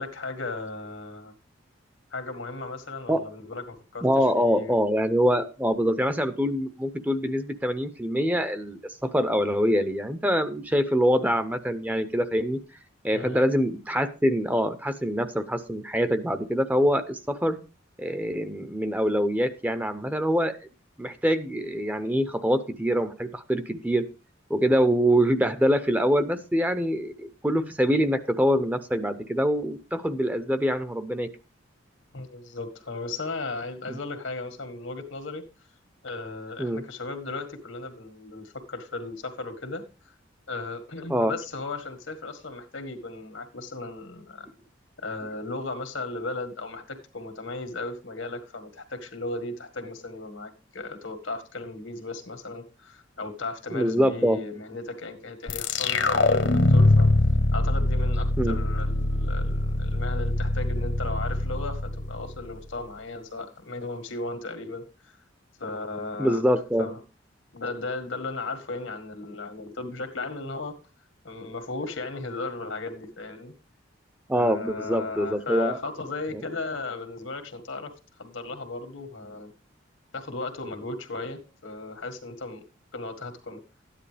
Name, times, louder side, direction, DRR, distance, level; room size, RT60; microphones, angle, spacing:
voice 1, 0.0-1.3 2.1-4.7 13.1-13.4 32.1-35.4 36.0-39.9 40.5-44.5 45.0-57.1 57.5-65.2 65.6-66.4 66.8-67.0 67.5-70.8 71.2-73.5 74.3-77.9 78.2-79.5 80.1-82.6 82.9-83.6, left 3 dB, 85° left, 6 dB, 1.9 m, -36 dB
voice 2, 4.0-12.6 13.0-17.6 18.0-20.6 21.0-24.1 24.5-31.3 33.9-34.0 36.6-36.8 41.1-41.3 53.7-54.4 58.4-58.6 66.2-66.9 74.3-75.8, equal, 10° right, 11 dB, 0.6 m, -24 dB
sound 1, 55.5-62.8, left 2 dB, 60° left, 1.0 m, -23 dB
13.0 x 10.0 x 3.4 m, 0.33 s
head